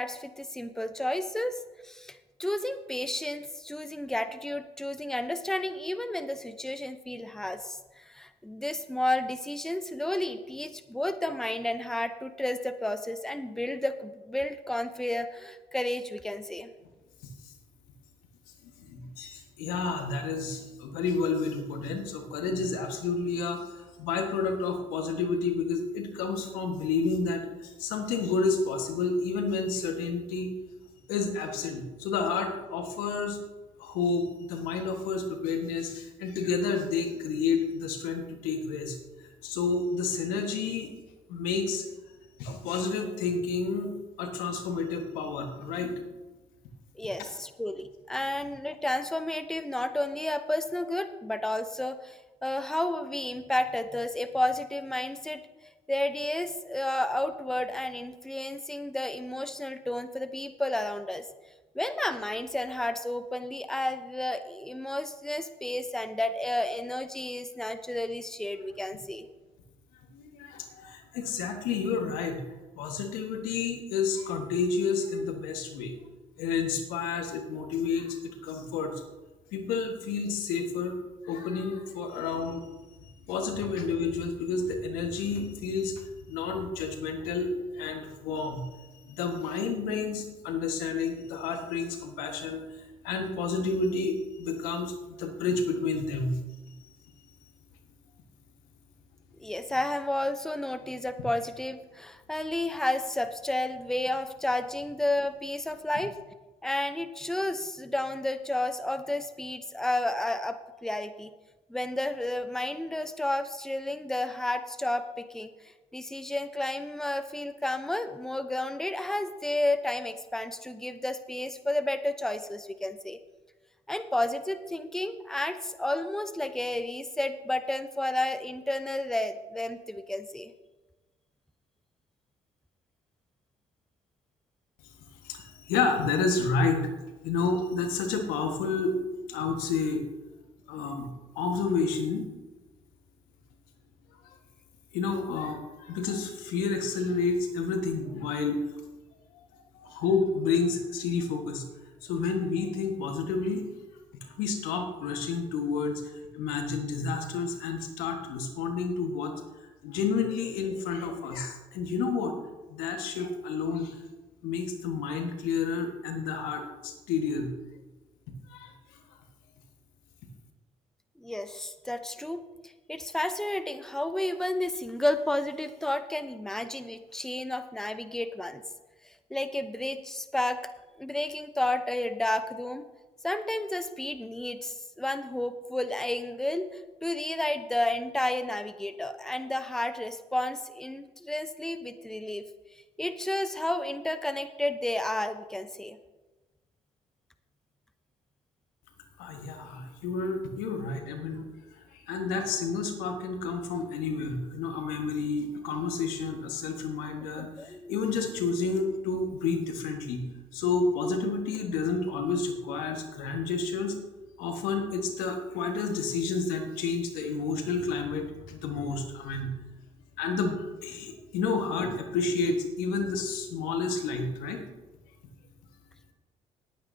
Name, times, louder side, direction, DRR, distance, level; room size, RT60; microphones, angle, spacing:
voice 1, 0.0-16.7 46.9-55.4 55.9-61.3 61.7-69.3 99.4-106.2 106.6-111.3 111.7-123.2 123.9-130.5 171.2-178.6 179.0-180.6 181.0-182.9 183.2-192.5 193.0-196.0 207.4-208.0, left 1 dB, 5° left, 10 dB, 0.7 m, -31 dB
voice 2, 18.8-30.5 31.1-33.4 33.8-40.9 41.3-41.9 42.4-43.9 44.2-46.0 70.1-72.4 72.8-75.9 76.4-78.9 79.5-81.0 81.2-92.7 93.0-94.9 95.2-96.4 135.2-136.9 137.2-139.0 139.3-140.0 140.7-142.2 144.9-148.7 149.7-151.6 152.0-153.6 154.2-159.3 159.8-162.3 162.7-164.0 164.4-167.5 168.5-168.7 199.2-201.4 201.9-210.2 210.5-214.0 214.4-219.5 220.2-224.6, left 4 dB, 80° left, 5 dB, 1.5 m, -30 dB
18.5 x 9.0 x 2.7 m, 1.2 s
hypercardioid pair, 55°, 15 cm